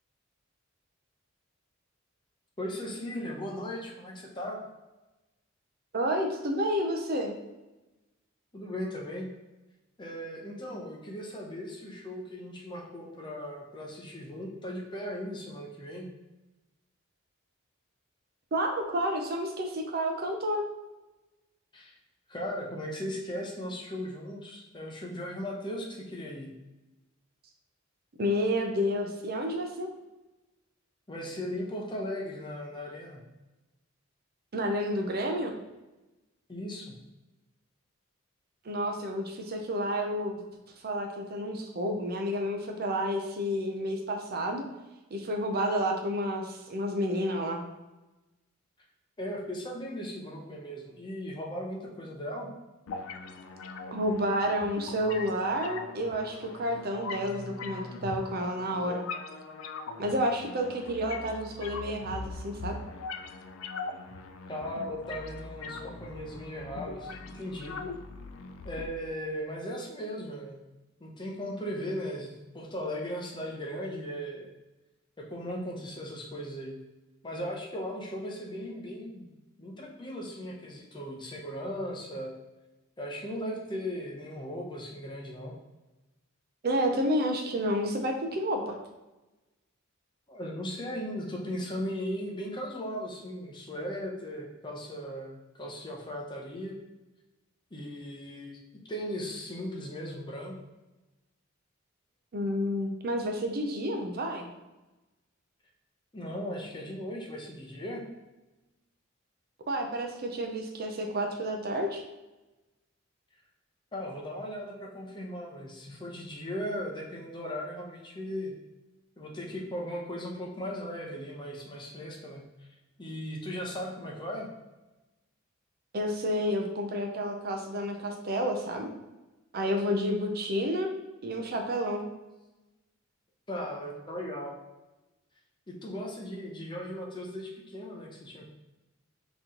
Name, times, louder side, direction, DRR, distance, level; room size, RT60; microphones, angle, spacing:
voice 1, 2.6-4.7 8.5-9.3 10.0-16.1 21.7-21.9 22.3-26.5 31.1-33.2 36.5-37.0 49.2-52.5 64.5-67.8 68.6-70.6 71.0-74.5 75.2-76.7 77.2-79.3 79.6-82.3 83.0-85.5 90.3-96.8 97.7-98.6 98.8-100.6 106.1-108.0 113.9-118.6 119.2-122.7 123.0-124.5 133.5-134.6 135.7-138.4, equal, 25° left, -1 dB, 0.7 m, -37 dB
voice 2, 5.9-7.3 18.5-20.6 28.2-29.9 34.5-35.6 38.6-40.3 40.8-44.6 45.1-47.6 53.9-59.0 60.0-62.8 86.6-88.8 102.3-104.5 109.7-112.0 125.9-128.9 129.5-130.9 131.2-132.0, equal, 50° right, 3 dB, 0.5 m, -30 dB
arp bass, 52.9-68.9, left 4 dB, 80° left, 0.4 m, -41 dB
4.1 x 3.0 x 3.7 m, 1.1 s
head